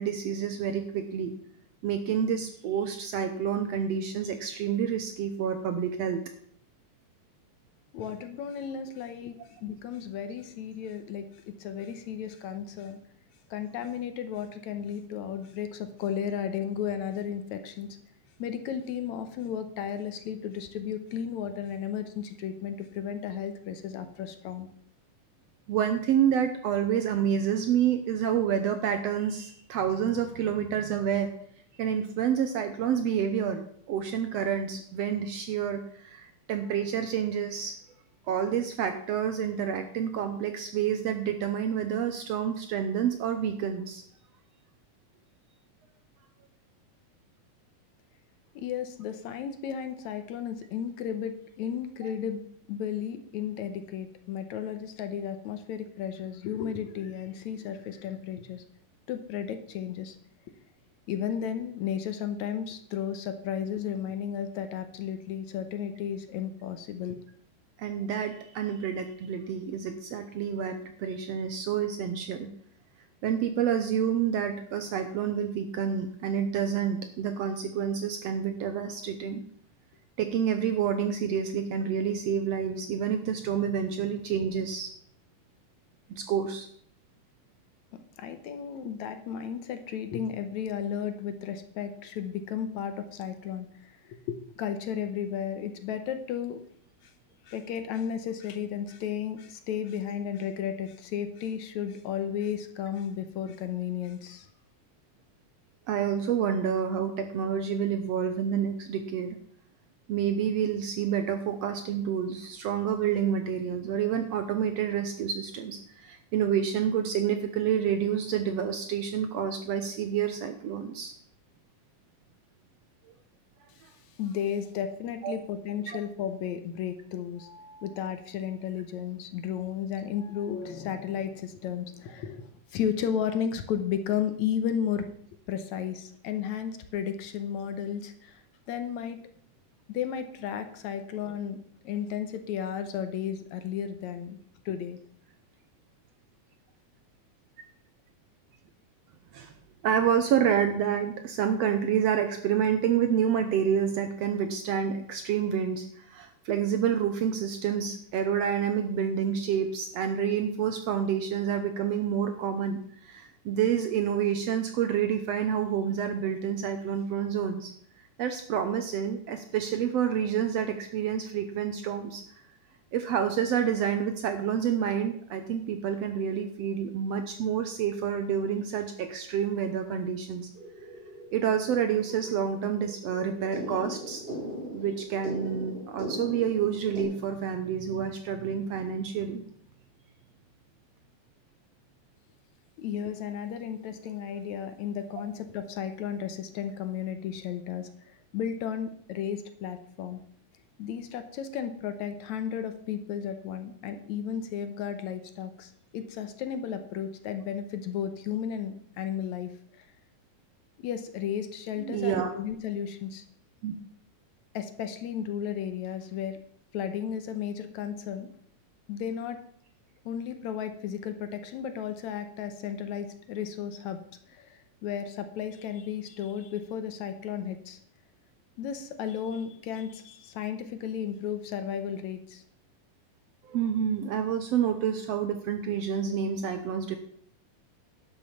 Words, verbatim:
diseases very quickly, making this post cyclone conditions extremely risky for public health. Waterborne illness like becomes very serious, like it's a very serious concern. Contaminated water can lead to outbreaks of cholera, dengue, and other infections. Medical team often work tirelessly to distribute clean water and emergency treatment to prevent a health crisis after a storm. One thing that always amazes me is how weather patterns thousands of kilometers away can influence a cyclone's behavior. Ocean currents, wind shear, temperature changes, all these factors interact in complex ways that determine whether a storm strengthens or weakens. Yes, the science behind cyclone is incredible, incredibly inadequate. Meteorologists study atmospheric pressures, humidity, and sea surface temperatures to predict changes. Even then, nature sometimes throws surprises, reminding us that absolutely certainty is impossible. And that unpredictability is exactly why preparation is so essential. When people assume that a cyclone will weaken and it doesn't, the consequences can be devastating. Taking every warning seriously can really save lives, even if the storm eventually changes its course. I think that mindset, treating every alert with respect, should become part of cyclone culture everywhere. It's better to placate unnecessary than staying stay behind and regret it. Safety should always come before convenience. I also wonder how technology will evolve in the next decade. Maybe we'll see better forecasting tools, stronger building materials, or even automated rescue systems. Innovation could significantly reduce the devastation caused by severe cyclones. There's definitely potential for ba- breakthroughs with artificial intelligence, drones, and improved satellite systems. Future warnings could become even more precise. Enhanced prediction models then might they might track cyclone intensity hours or days earlier than today. I've also read that some countries are experimenting with new materials that can withstand extreme winds, flexible roofing systems, aerodynamic building shapes, and reinforced foundations are becoming more common. These innovations could redefine how homes are built in cyclone prone zones. That's promising, especially for regions that experience frequent storms. If houses are designed with cyclones in mind, I think people can really feel much more safer during such extreme weather conditions. It also reduces long term dis- uh, repair costs, which can also be a huge relief for families who are struggling financially. Here's another interesting idea in the concept of cyclone resistant community shelters built on raised platform. These structures can protect hundreds of people at once and even safeguard livestock. It's sustainable approach that benefits both human and animal life. Yes, raised shelters are Yeah. win solutions, especially in rural areas where flooding is a major concern. They not only provide physical protection but also act as centralized resource hubs where supplies can be stored before the cyclone hits. This alone can s- scientifically improve survival rates. hmm I've also noticed how different regions name cyclones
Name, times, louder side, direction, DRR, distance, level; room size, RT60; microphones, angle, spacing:
voice 1, 0.0-1.3 1.8-6.2 25.7-31.3 31.8-37.7 38.3-44.0 52.0-52.1 67.8-72.5 73.2-79.4 80.2-84.9 86.1-86.7 105.9-109.4 110.1-121.1 125.2-125.4 125.9-126.0 149.3-149.5 149.8-167.7 168.2-172.2 172.9-180.5 181.3-184.2 184.7-189.4 211.8-212.3 213.6-213.7 233.4-237.0, right 8 dB, 70° right, 8 dB, 1.6 m, -28 dB
voice 2, 7.9-13.0 13.5-17.9 18.4-24.7 48.6-52.4 52.7-58.6 59.1-60.2 61.1-67.2 88.2-96.6 97.0-97.1 97.5-104.5 124.2-135.0 135.5-138.4 138.7-139.2 139.9-141.6 141.8-144.4 144.7-145.0 192.8-197.9 198.3-200.2 200.8-209.5 210.8-213.2 214.5-216.4 216.7-218.3 218.9-219.4 220.1-224.0 224.3-227.8 228.6-232.4, left 8 dB, 75° left, 9 dB, 2.0 m, -34 dB
sound 1, 180.5-187.0, equal, 15° right, 4.0 m, -40 dB
11.5 x 6.2 x 7.0 m, 0.64 s
omnidirectional pair, 3.6 m